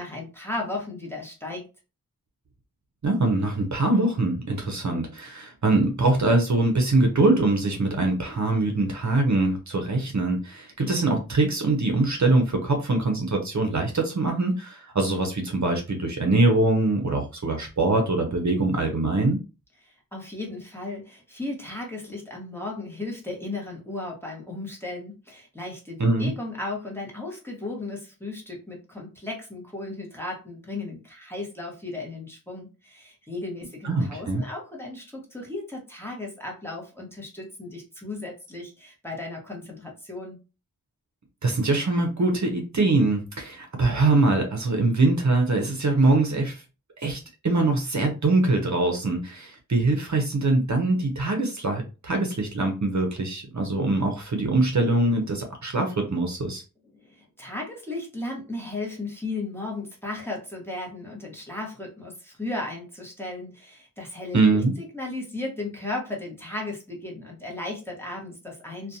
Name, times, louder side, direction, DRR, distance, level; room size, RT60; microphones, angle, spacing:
voice 1, 0.0-1.7 20.1-40.4 57.0-64.4 64.8-69.0, left 2 dB, 5° left, -2 dB, 1.0 m, -35 dB
voice 2, 3.0-19.4 26.0-26.3 33.8-34.4 41.4-46.6 47.0-56.6 64.3-64.7, right 2 dB, 50° right, 3 dB, 0.6 m, -23 dB
2.5 x 2.2 x 2.6 m, 0.31 s
wide cardioid pair, 55°, 36 cm